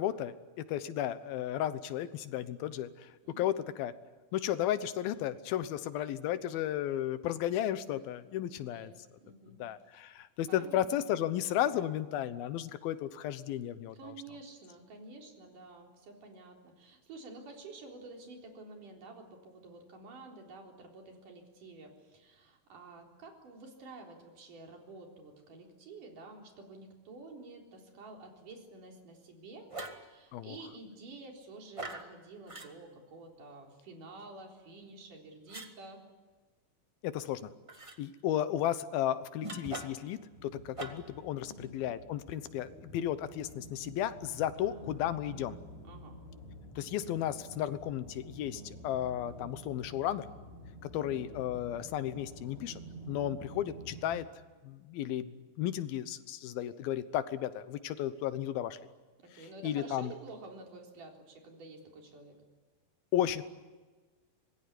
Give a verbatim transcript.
У кого-то это всегда э, разный человек, не всегда один тот же. У кого-то такая: ну что, давайте что ли это, что мы сюда собрались, давайте же поразгоняем что-то, и начинается. Да. То есть этот процесс тоже, он не сразу моментально, а нужно какое-то вот вхождение в него должно быть. Конечно, конечно, да, все понятно. Слушай, ну хочу еще вот уточнить такой момент, да, вот по поводу вот команды, да, вот работы в коллективе. А как выстраивать вообще работу вот в коллективе, да, чтобы никто не таскал ответственность на себе, Ох. и идея все же доходила до какого-то финала, финиша, вердикта? Это сложно. И у у вас, а, в коллективе, если есть лид, то это как как будто бы он распределяет. Он, в принципе, берет ответственность на себя за то, куда мы идем. Ага. То есть если у нас в сценарной комнате есть, а, там условный шоураннер, который, э, с нами вместе не пишет, но он приходит, читает или митинги с создает и говорит: "Так, ребята, вы что то туда не туда вошли". Окей, ну это Или хорошо или там плохо, на твой взгляд, вообще, когда есть такой человек? очень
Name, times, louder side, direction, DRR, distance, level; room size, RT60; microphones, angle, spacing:
voice 1, 0.0-4.0 4.3-8.9 9.6-14.1 30.3-30.6 37.0-37.5 38.0-45.6 46.8-50.3 50.8-52.8 53.1-54.3 54.6-58.8 59.6-60.1 63.1-63.4, left 11 dB, 90° left, 13 dB, 2.9 m, -34 dB
voice 2, 8.5-9.6 10.5-10.9 14.0-29.7 30.0-36.0 41.5-41.7 44.6-45.0 45.8-46.2 51.0-51.4 59.2-62.4, right 3 dB, 60° right, 1 dB, 5.3 m, -50 dB
Fighting with shovels revisited, 29.7-30.1 31.7-32.1 32.5-32.7 35.5-35.7 37.7-38.0 39.4-40.1 40.7-41.1, right 2 dB, 30° right, 0.5 m, -42 dB
sound 1, 40.3-54.2, right 1 dB, 55° left, 5.2 m, -50 dB
25.5 x 21.0 x 9.8 m, 1.3 s
omnidirectional pair, 4.1 m